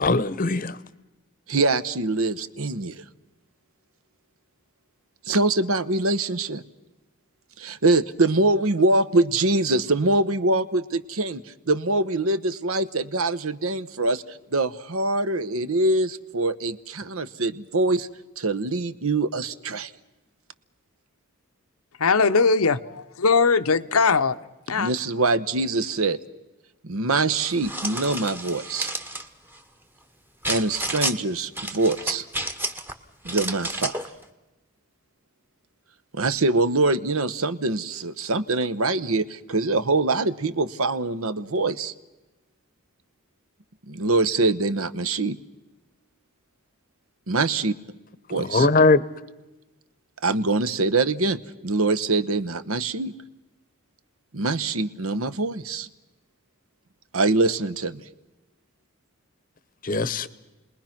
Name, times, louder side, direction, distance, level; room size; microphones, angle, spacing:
voice 1, 0.0-0.8 48.4-49.0 59.8-60.3, left 3 dB, 40° left, 0.9 m, -20 dB
voice 2, 1.5-3.0 5.3-6.6 7.6-18.1 18.4-19.9 24.7-26.2 26.8-28.9 30.5-32.3 33.2-34.0 36.1-41.9 43.9-45.4 47.3-47.7 48.3-48.7 50.2-53.1 54.3-55.9 57.1-58.0, right 2 dB, 75° right, 1.0 m, -24 dB
voice 3, 22.0-22.8 23.2-24.4 24.7-24.9, left 4 dB, 75° left, 0.8 m, -19 dB
sound 1, 27.4-29.2 30.4-31.2 31.6-32.9 33.2-34.1, right 1 dB, 10° right, 1.0 m, -31 dB
30.0 x 20.5 x 5.9 m
head